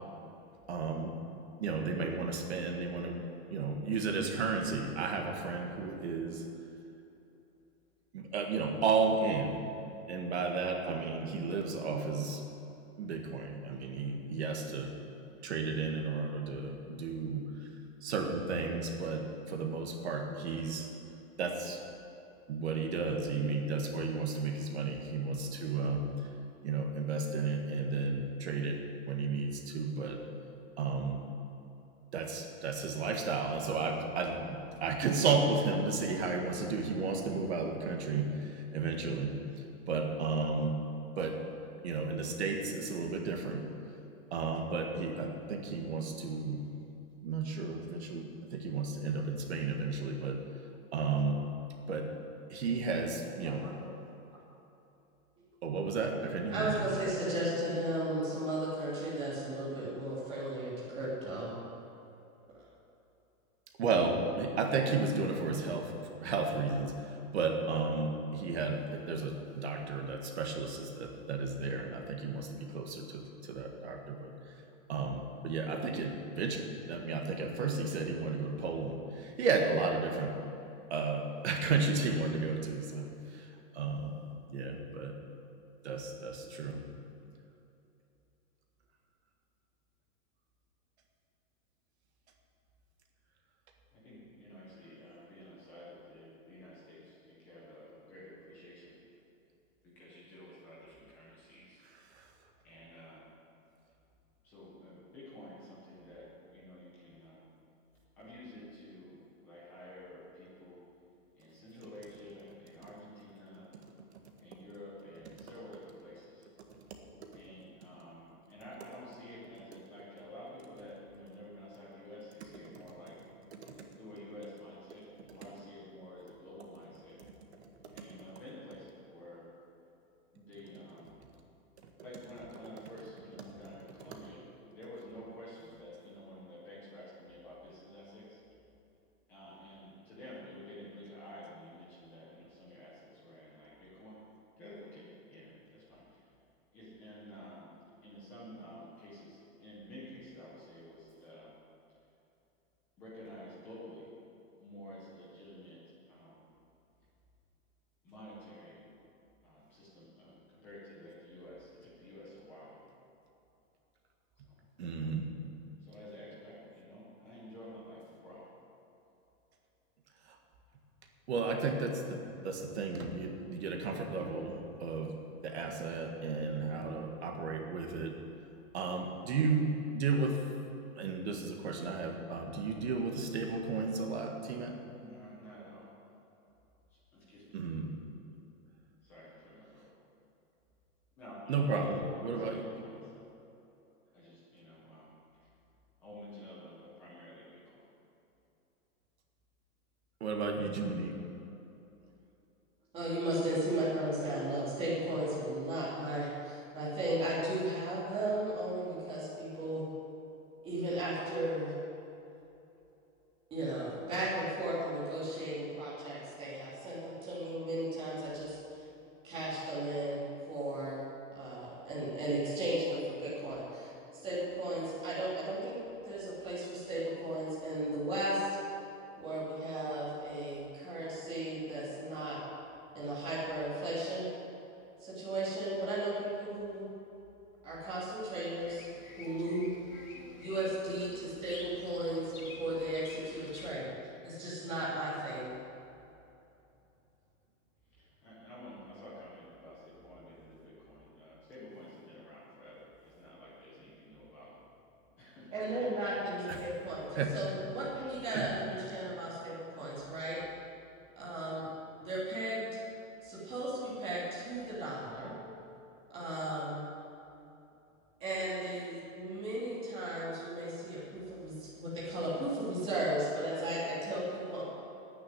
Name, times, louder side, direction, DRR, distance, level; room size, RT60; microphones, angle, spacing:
voice 1, 0.7-1.1 1.6-6.5 8.1-9.6 10.1-12.4 13.0-14.9 15.4-17.7 18.0-20.9 21.4-21.8 22.5-26.1 26.6-30.2 30.8-31.2 32.1-40.8 41.2-41.4 41.8-43.7 44.3-46.7 47.2-50.4 50.9-51.5 51.9-52.1 52.5-53.7 55.6-57.1 63.8-65.9 66.2-74.5 74.9-80.4 80.9-84.2 84.5-85.2 85.8-86.9 102.1-102.3 123.5-123.9 127.8-128.0 131.8-131.9 164.8-165.4 170.2-170.4 171.3-175.2 175.4-178.2 178.7-180.4 181.0-184.8 187.5-188.0 191.5-192.6 200.2-201.2 239.3-239.6 256.5-256.6 257.1-257.3 258.3-258.5 265.2-265.7, right 4 dB, 50° right, 3 dB, 1.8 m, -33 dB
voice 2, 56.5-61.5 202.9-209.8 210.6-211.7 213.5-218.8 219.2-221.0 221.3-225.8 226.0-228.5 229.2-232.4 232.9-234.3 235.0-236.9 237.6-238.9 239.2-239.8 240.4-243.9 244.2-245.5 255.5-260.4 261.2-261.7 262.0-262.7 263.2-265.3 266.1-266.9 268.2-274.6, right 1 dB, 15° right, -9 dB, 2.8 m, -35 dB
voice 3, 93.9-99.2 99.8-101.8 102.6-103.4 104.4-107.5 108.2-110.8 111.3-113.7 114.4-116.5 117.3-123.2 124.0-127.2 127.9-129.5 130.3-131.2 132.0-134.4 134.7-138.4 139.3-144.3 144.6-146.3 146.7-147.7 148.0-151.6 153.0-154.1 154.6-156.5 158.0-158.9 159.4-162.8 164.4-164.6 165.8-168.5 184.9-185.9 186.9-187.5 189.0-189.9 191.2-193.1 194.1-195.1 195.4-195.5 196.0-197.9 247.9-254.6 255.2-255.5 255.9-256.3, left 1 dB, 5° left, -7 dB, 0.5 m, -51 dB
Bird vocalization bird call bird song, 238.6-243.7, left 3 dB, 85° left, 3.0 m, -50 dB
10.0 x 9.4 x 9.7 m, 2.8 s
hypercardioid pair, 175°, 41 cm